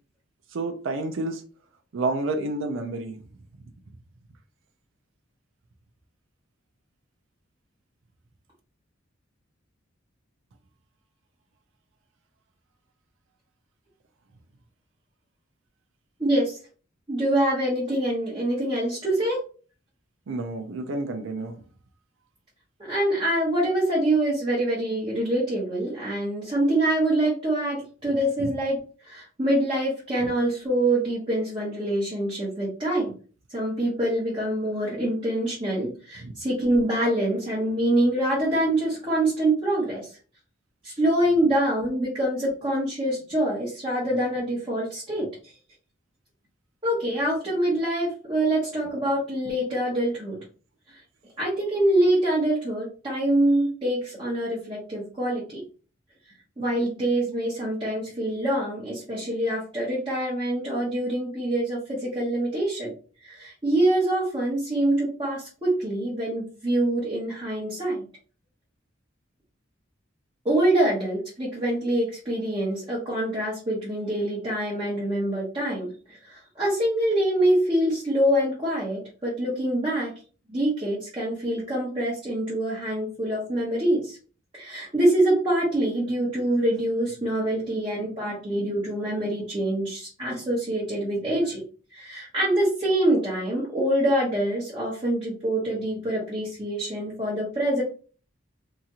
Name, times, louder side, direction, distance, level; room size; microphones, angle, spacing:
voice 1, 0.5-1.4 1.9-3.2 20.3-21.5 28.4-28.5 30.2-30.3 36.2-36.3, right 2 dB, 75° right, 0.5 m, -29 dB
voice 2, 16.2-16.6 17.1-19.4 22.8-28.8 29.0-33.1 33.5-40.1 40.8-45.3 46.8-50.4 50.9-51.0 51.4-55.6 56.6-62.9 63.2-68.1 70.4-80.1 80.5-84.2 84.5-91.6 91.9-97.8, right 1 dB, 25° right, 1.0 m, -25 dB
2.9 x 2.4 x 2.7 m
head